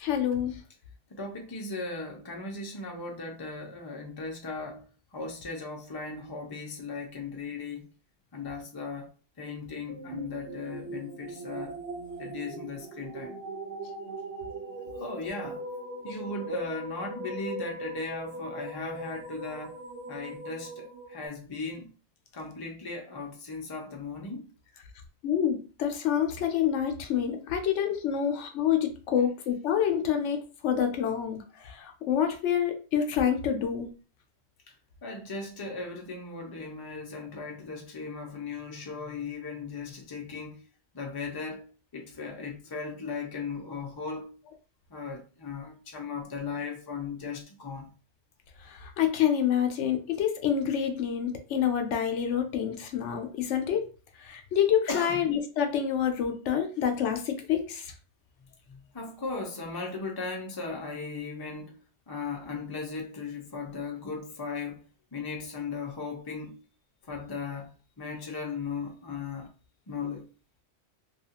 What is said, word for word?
Hello. The topic is a conversation about that uh, uh, interest uh, hostage offline hobbies like in reading and as the painting and that uh, benefits uh, reducing the screen time. Oh yeah, you would uh, not believe that the day of uh, I have had to the uh, interest has been completely out since of the morning. Oh, that sounds like a nightmare. I didn't know how it would cope without internet for that long. What were you trying to do? Uh, just uh, everything would emails and try to the stream of a new show, even just checking the weather. It fe- it felt like an, a whole uh, uh, chum of the life and just gone. I can imagine it is ingredient in our daily routines now, isn't it? Did you try restarting your router, the classic fix? Of course, uh, multiple times uh, I even uh, unplugged to for the good five minutes and uh, hoping for the natural no uh, no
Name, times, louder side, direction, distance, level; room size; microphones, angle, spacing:
voice 1, 0.0-0.6 25.2-30.4 30.6-31.4 31.6-33.9 48.8-53.8 54.2-57.9, left 9 dB, 75° left, 0.9 m, -27 dB
voice 2, 1.1-4.9 5.1-7.9 8.3-9.1 9.4-11.8 12.2-13.4 15.0-15.6 16.0-19.8 20.1-21.9 22.3-24.5 35.0-40.6 40.9-41.7 41.9-44.3 44.9-47.9 54.9-55.3 58.4-61.7 62.1-64.8 65.1-66.5 67.1-67.7 68.0-69.5 69.9-70.3, left 4 dB, 30° left, 0.5 m, -37 dB
sound 1, 9.9-21.3, right 2 dB, 80° right, 0.9 m, -40 dB
2.7 x 2.4 x 2.8 m
omnidirectional pair, 1.2 m